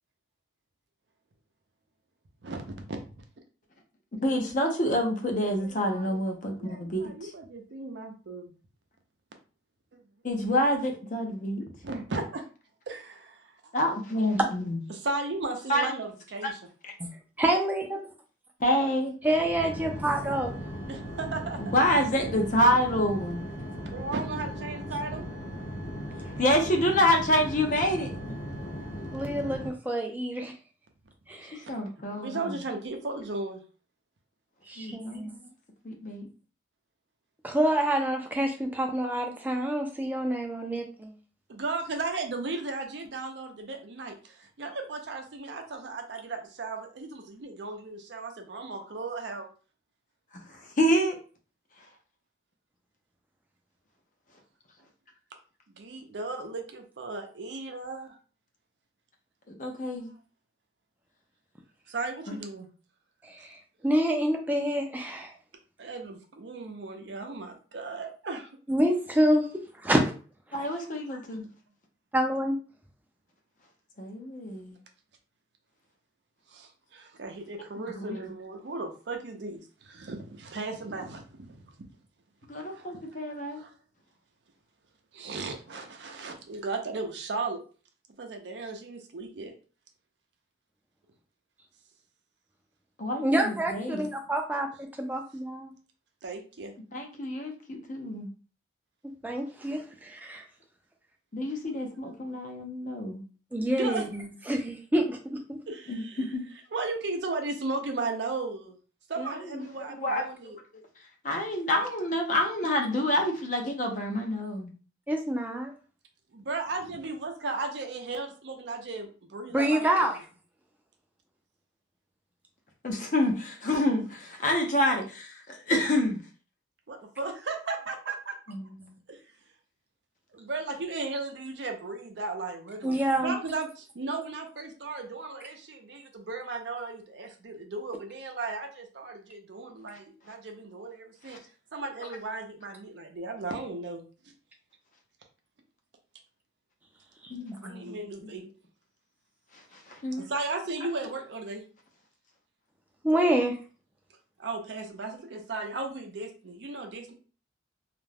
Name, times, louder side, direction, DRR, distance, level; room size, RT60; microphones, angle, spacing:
voice 1, 2.4-3.0 5.6-6.2 6.6-8.5 11.8-12.4 12.9-13.5 14.9-16.6 20.9-21.7 23.8-25.3 31.4-31.5 32.1-33.6 41.5-49.5 55.8-58.2 61.9-62.7 65.8-68.5 76.5-81.6 82.6-83.0 83.5-83.7 85.1-87.6 88.2-89.5 96.2-96.7 103.6-104.1 105.7-106.3 106.7-108.8 109.1-110.6 116.3-120.1 126.9-128.4 129.1-129.2 130.3-133.0 133.2-141.4 141.7-144.0 147.6-148.5 150.2-151.6 154.4-157.1, right 3 dB, 75° right, 5 dB, 0.5 m, -36 dB
voice 2, 4.1-7.1 10.2-11.6 13.7-14.8 15.7-15.9 16.4-16.5 18.6-19.2 21.6-23.4 26.4-28.1 31.7-32.6 34.8-35.3 35.8-36.3 50.5-51.2 59.5-60.1 62.3-62.4 70.5-71.5 74.0-74.8 77.9-78.1 82.5-83.6 93.0-94.1 96.9-98.3 101.3-103.2 105.9-106.4 109.2-109.6 110.0-110.2 110.7-110.8 111.2-114.7 122.8-126.2 128.5-128.7 141.3-141.4 147.3-148.0 149.7-150.3, equal, 45° left, 3 dB, 0.6 m, -27 dB
voice 3, 17.4-18.0 19.2-20.5 29.1-30.5 31.3-31.6 34.7-35.4 37.4-41.1 63.2-63.6 63.8-65.3 68.7-69.5 69.8-70.1 72.1-72.6 93.2-94.7 95.0-95.7 99.2-100.4 103.5-105.2 105.5-105.6 115.1-115.7 119.5-120.1 128.8-128.9 132.8-133.3 153.0-153.5, right 1 dB, 10° right, 2 dB, 0.4 m, -27 dB
sound 1, 19.2-29.7, equal, 85° left, 0.8 m, -38 dB
2.4 x 2.1 x 3.2 m, 0.37 s
head